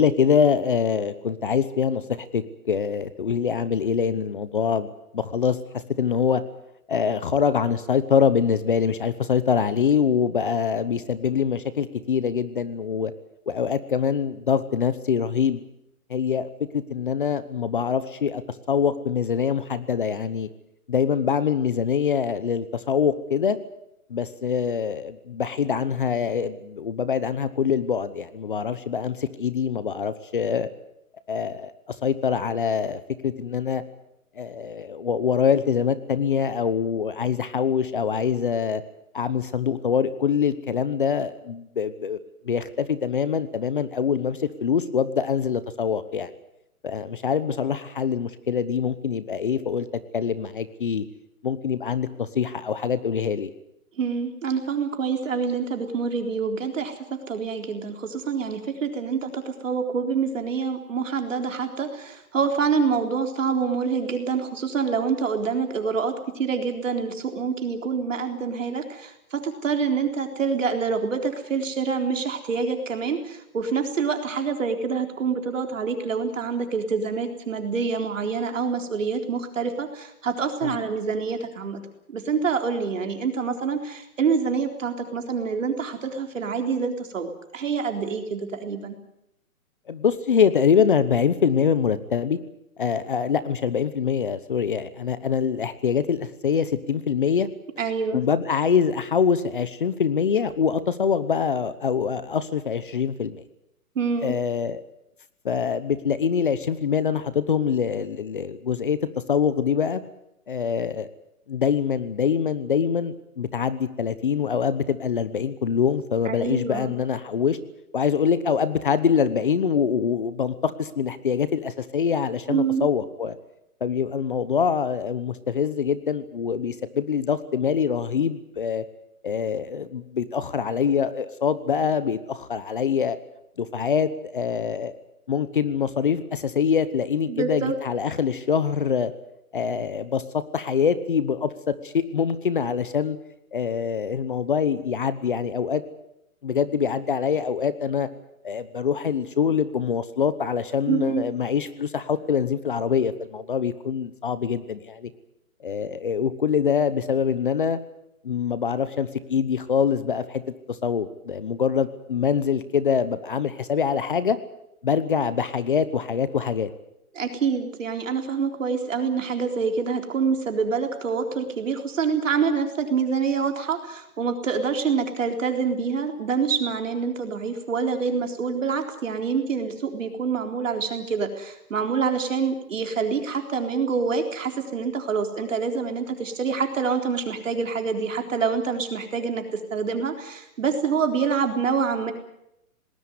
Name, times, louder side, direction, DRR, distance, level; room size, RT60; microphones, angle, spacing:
voice 1, 0.0-5.6 6.0-6.4 6.9-13.1 13.5-15.6 16.1-16.5 16.7-18.4 18.7-20.5 20.9-23.6 24.1-30.7 31.3-31.7 32.0-33.8 34.4-38.8 39.1-42.2 42.4-46.3 46.8-49.9 50.1-51.0 51.4-53.5 80.6-80.8 89.9-92.4 92.8-97.5 98.1-103.4 104.2-104.8 105.4-109.0 109.3-110.0 110.5-111.1 111.5-117.6 117.9-123.4 123.8-128.8 129.2-133.2 133.6-134.9 135.3-139.1 139.5-143.2 143.5-145.8 146.4-148.1 148.4-155.1 155.6-157.8 158.2-160.4 160.7-164.4 164.8-166.7, left 7 dB, 35° left, 14 dB, 1.0 m, -24 dB
voice 2, 54.0-56.9 57.3-81.8 82.1-89.0 97.8-98.2 104.0-104.3 116.3-116.9 122.5-122.9 137.3-137.8 150.9-151.2 167.2-192.1, right 5 dB, 60° right, 5 dB, 4.0 m, -26 dB
19.5 x 19.0 x 9.5 m, 0.82 s
hypercardioid pair, 175°, 43 cm